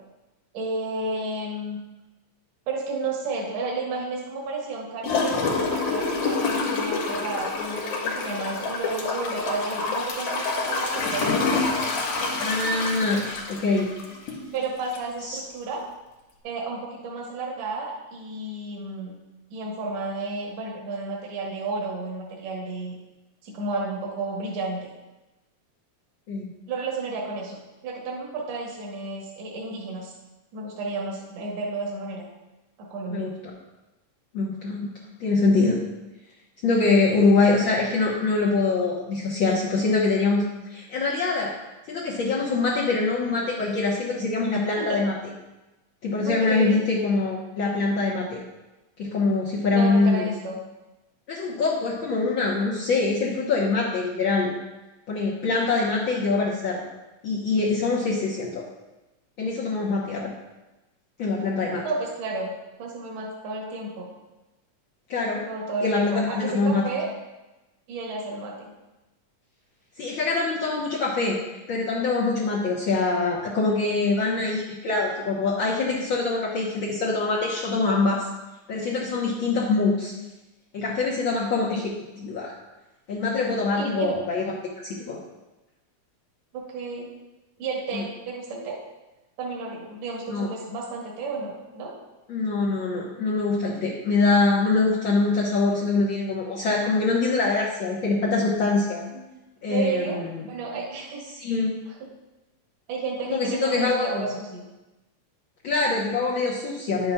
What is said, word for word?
Em, pero es que no sé, la, la imagen es como parecía un cartel, entonces me pareció muy cerrada. ¿Tú crees que tiene más valor o me pareció como que ya está como bastante rellenada? Ah, ok. Pero pasa esa estructura eh, un poquito más alargada y, y en forma de, bueno, no de material de oro o de material de, sí, como algo un poco brillante. Mm. Lo relacionaría con eso. Creo que también por tradiciones eh, indígenas. Me gustaría más eh, verlo de esa manera, a Me Colombia. gusta, me gusta, me gusta. Tiene sentido. Siento que Uruguay, o sea, es que no, no lo puedo disociar, siento, siento que teníamos, en realidad, a ver, siento que seríamos un mate, pero no un mate cualquiera, siento que seríamos la planta de mate. Tipo, no sé si Ok, alguna vez viste como la planta de mate, que es como si fuera no, nunca la he un, visto. no es un coco, es como una, no sé, es el fruto del mate, literal. Pone planta de mate y te va a aparecer. Y, y somos ese, siento. En eso tomamos mate, a ver, en la planta de mate. No, pues claro, consume mate todo el tiempo, Claro, todo, todo y el en la planta tiempo. de mate Aquí es el tomamos mate. café y allá es el mate. Sí, es que acá también tomamos mucho café, pero también tomamos mucho mate, o sea, como que van ahí mezclados. Tipo, hay gente que solo toma café y gente que solo toma mate, yo tomo ambas, pero siento que son distintos moods. El café me siento más como ejecutiva. El mate lo puedo tomar, Y, tipo, y, para ir a así, tipo. ok. ¿Y el mm, té? ¿Te gusta el té? También lo, digamos, No, consumes bastante té o no, ¿no? no, no, no, no me gusta el té. Me da, no me gusta, no me gusta el sabor, siento que no tiene como, o sea, como que no entiendo la gracia, ¿viste? Le falta sustancia. ¿En serio? Eh, Bueno, hay, sí, hay gente que como que siento que es incluso, bueno, algo, eso sí. claro, tipo algo medio sucia, me da.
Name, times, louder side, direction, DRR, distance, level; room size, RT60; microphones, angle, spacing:
voice 1, 0.5-1.8 2.7-11.4 14.5-15.8 16.4-19.1 19.5-22.9 23.4-24.9 26.7-30.1 30.5-32.2 32.8-33.3 44.8-45.0 46.2-46.8 49.7-50.6 55.8-55.9 56.2-56.4 61.8-62.5 62.8-64.1 65.5-67.1 67.9-68.7 81.7-81.9 83.8-84.1 86.5-87.1 87.6-88.8 89.4-91.9 99.1-99.4 99.7-100.2 100.5-101.5 102.9-104.6, right 3 dB, 65° right, -3 dB, 2.1 m, -32 dB
Gurgling / Toilet flush, 5.0-14.4 14.9-15.0, left 3 dB, 80° left, 2.4 m, -27 dB
voice 2, 12.4-13.9 15.2-15.4 26.3-26.5 33.1-33.3 34.3-34.9 35.2-35.8 36.6-40.4 40.7-41.5 41.9-45.1 46.0-48.4 49.0-50.3 51.3-54.5 55.1-56.8 57.2-58.6 59.4-60.3 61.2-61.9 65.1-65.5 65.8-66.8 70.0-71.4 71.7-78.3 78.7-80.1 80.7-82.5 83.1-84.5 84.8-85.2 87.9-88.0 90.3-90.5 92.3-99.0 99.6-100.4 101.4-101.7 103.3-104.4 105.6-107.1, left 3 dB, 65° left, -6 dB, 1.3 m, -24 dB
10.5 x 6.9 x 2.3 m, 1.1 s
omnidirectional pair, 3.3 m